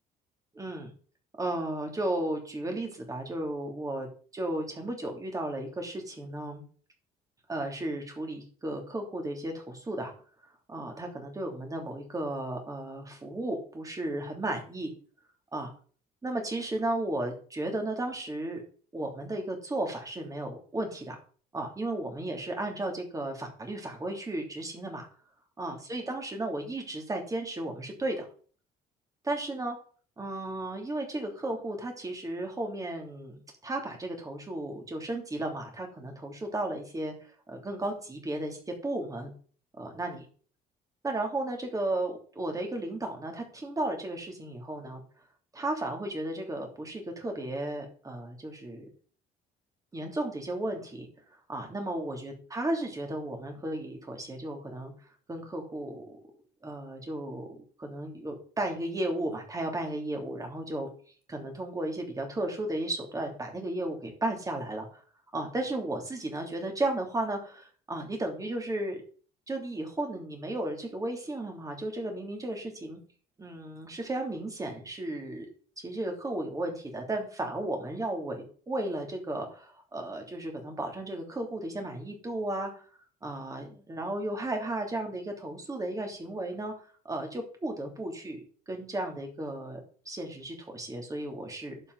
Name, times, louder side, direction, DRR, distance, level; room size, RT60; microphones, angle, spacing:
voice 1, 0.5-0.9 1.4-4.1 4.3-6.6 7.5-10.1 10.7-14.9 15.5-15.7 16.2-18.6 18.9-21.2 21.5-25.1 25.6-28.3 29.2-29.8 30.2-39.3 39.8-40.2 41.0-45.0 45.5-48.8 49.9-51.1 51.5-54.9 55.3-56.2 56.6-60.9 61.3-65.0 65.3-69.0 69.5-73.0 73.4-75.5 75.8-82.8 83.2-86.7 87.0-88.4 88.7-89.8 90.0-91.8, right 1 dB, 20° right, 3 dB, 3.1 m, -34 dB
11.0 x 7.6 x 4.1 m, 0.42 s
cardioid pair, 110°, 17 cm